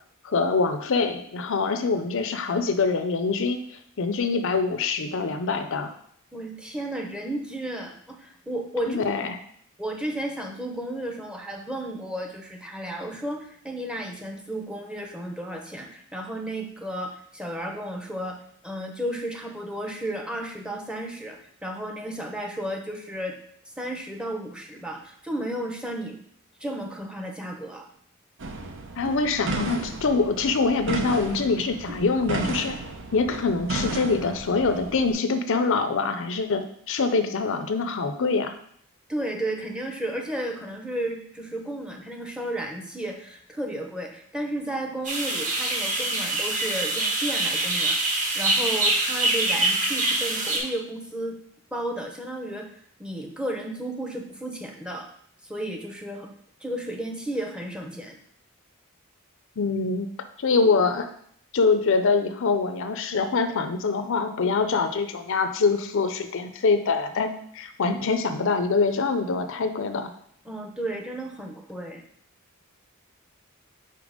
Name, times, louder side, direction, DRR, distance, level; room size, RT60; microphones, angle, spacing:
voice 1, 0.2-3.6 4.0-5.9 8.9-9.3 29.0-32.8 33.1-38.5 59.6-60.1 60.4-61.1 61.5-70.1, left 4 dB, 65° left, 8 dB, 0.6 m, -24 dB
voice 2, 6.3-9.0 9.8-23.4 23.8-26.2 26.6-27.9 39.1-51.4 51.7-52.7 53.0-55.1 55.4-56.3 56.6-58.2 70.4-72.0, right 1 dB, 5° right, 2 dB, 0.8 m, -33 dB
sound 1, 28.4-35.1, right 2 dB, 60° right, 0.8 m, -33 dB
sound 2, 45.0-50.6, right 2 dB, 35° right, 1.4 m, -25 dB
5.2 x 4.5 x 5.0 m, 0.64 s
head